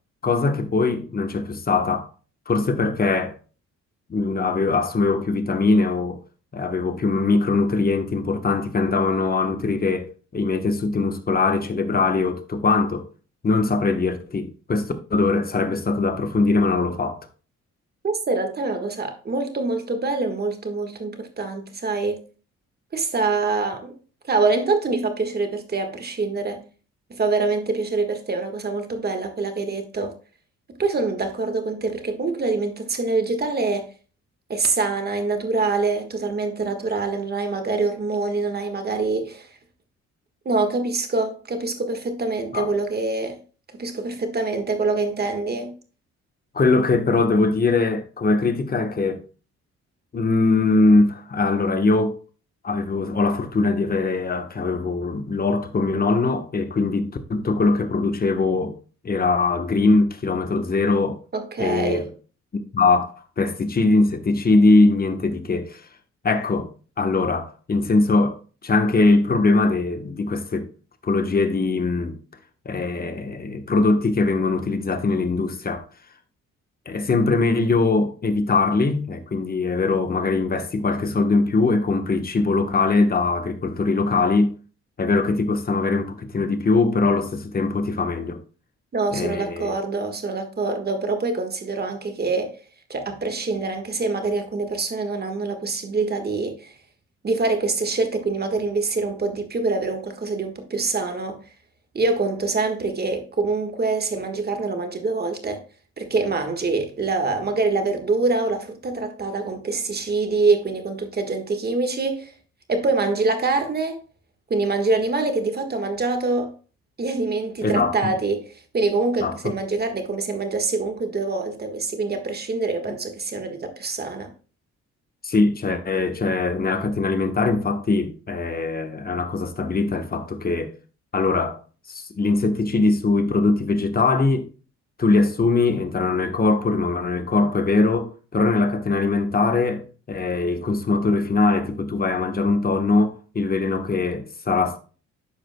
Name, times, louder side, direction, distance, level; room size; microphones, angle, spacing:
voice 1, 0.2-2.1 2.5-3.4 4.1-6.2 6.5-13.1 13.4-17.2 42.5-42.7 46.5-49.2 50.1-52.2 52.6-58.8 59.0-61.2 61.6-62.1 62.5-65.9 66.2-66.7 67.0-68.4 68.6-70.7 71.0-72.2 72.6-75.8 76.9-84.5 85.0-88.4 89.1-89.8 117.6-118.1 119.2-119.3 125.2-130.7 131.1-131.6 131.9-134.5 135.0-144.8, left 3 dB, 30° left, 1.1 m, -21 dB
voice 2, 18.0-22.2 22.9-23.9 24.2-26.6 27.1-30.1 30.8-33.9 34.5-39.5 40.4-43.4 43.7-45.7 61.3-62.1 88.9-92.6 92.9-96.7 97.2-101.4 101.9-105.6 106.0-112.3 112.7-114.0 114.5-116.5 117.0-124.3, right 3 dB, 30° right, 1.5 m, -25 dB
12.5 x 5.0 x 2.2 m
cardioid pair, 90°, 30 cm